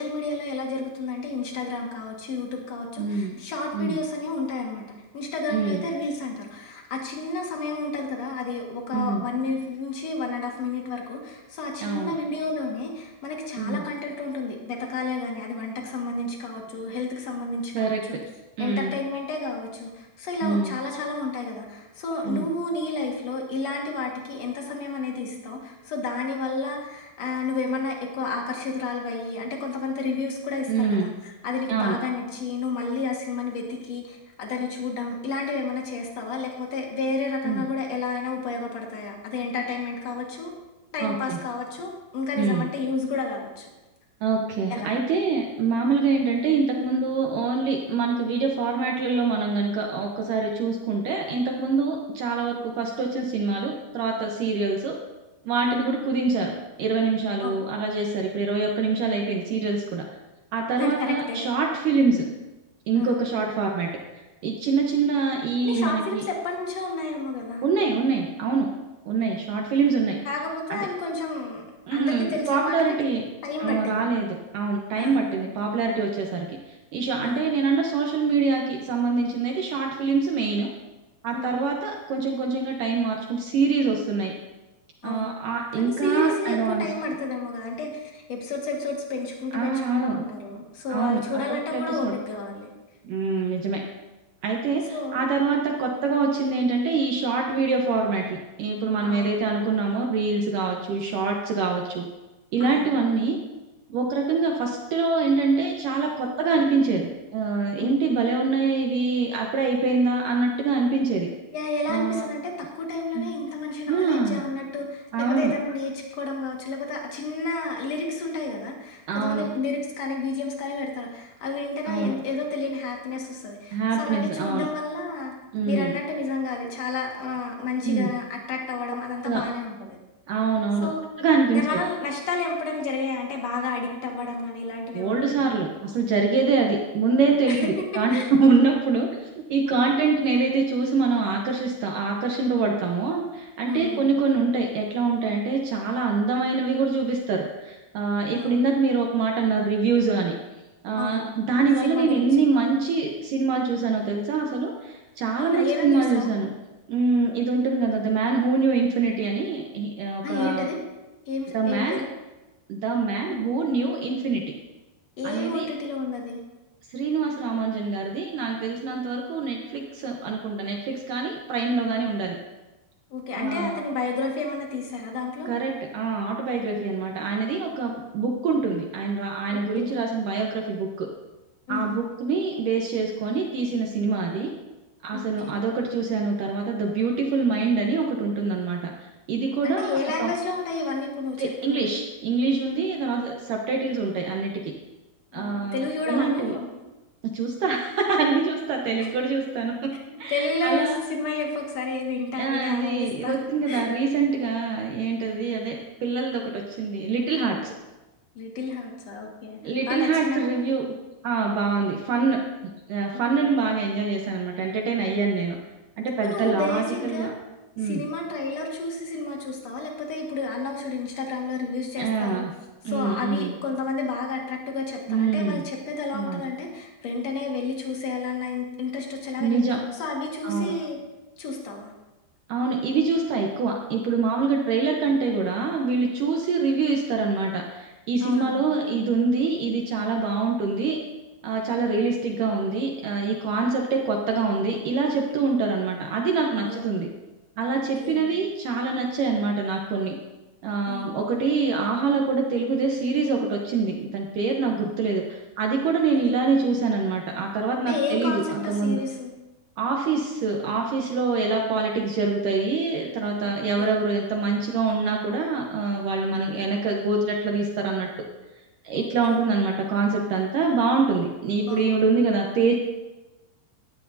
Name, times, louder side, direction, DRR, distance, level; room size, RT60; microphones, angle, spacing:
voice 1, 0.0-4.8 5.1-18.2 18.6-40.5 40.9-43.7 44.7-44.9 55.6-55.9 57.4-57.6 60.8-61.4 62.9-63.3 65.6-67.7 70.3-71.6 71.9-72.8 73.4-74.1 75.0-75.5 77.2-77.5 81.3-81.5 85.0-85.3 85.8-92.7 94.9-95.3 99.0-99.3 102.6-103.0 107.8-108.0 111.5-125.3 125.7-130.0 130.8-131.1 131.5-135.4 137.5-138.3 139.6-139.9 143.7-144.1 148.3-148.6 151.0-151.3 151.8-152.3 155.4-156.4 160.2-160.8 161.3-162.1 163.3-163.5 165.2-166.4 173.1-175.5 179.5-180.0 181.7-182.0 185.1-185.6 189.6-191.9 195.3-196.7 199.0-199.1 200.1-203.4 203.7-203.9 208.4-209.6 209.9-210.6 216.2-217.3 217.8-222.5 222.9-231.0 231.4-231.9 238.2-238.6 246.6-247.0 248.0-248.3 250.9-251.2 256.1-256.3 257.8-259.3 263.4-263.5 263.8-264.1 268.9-269.5 271.6-272.0, left 3 dB, 50° left, 0 dB, 2.2 m, -31 dB
voice 2, 3.0-3.4 3.7-4.0 5.5-5.8 8.9-9.3 11.8-12.2 13.6-13.8 17.7-18.0 18.6-18.9 20.4-20.7 22.2-22.5 30.7-31.1 31.7-32.0 37.4-37.6 41.0-41.4 42.4-42.7 44.2-54.9 55.5-56.5 56.8-60.0 60.5-62.2 62.9-63.9 64.4-66.2 67.6-68.7 69.1-70.2 70.7-70.9 71.9-73.3 73.6-76.5 76.9-80.7 81.2-84.3 85.0-86.9 89.5-90.2 90.9-91.2 91.7-92.2 93.0-93.8 94.4-102.1 102.5-103.4 103.9-111.3 111.9-112.2 113.1-113.3 113.9-114.4 115.1-115.5 119.1-119.5 121.9-122.1 123.7-124.7 125.5-125.9 127.8-128.1 129.2-129.4 130.3-130.9 131.2-131.8 134.9-150.3 150.8-156.5 156.9-160.7 161.5-162.0 162.7-164.4 165.2-165.7 166.9-172.4 173.4-173.8 175.5-181.1 181.7-184.5 185.0-190.3 191.4-194.5 195.3-196.5 197.3-199.7 200.2-201.0 202.4-207.7 209.6-210.8 211.2-212.4 212.9-215.6 216.0-217.3 217.8-218.0 222.0-222.5 222.8-223.5 225.1-225.6 226.1-226.4 229.4-229.8 230.4-230.7 232.5-241.0 241.4-247.1 247.6-250.2 250.6-259.0 259.8-268.1 268.8-272.7, right 4 dB, 80° right, 1 dB, 1.9 m, -25 dB
16.5 x 12.5 x 2.7 m, 1.1 s
omnidirectional pair, 5.3 m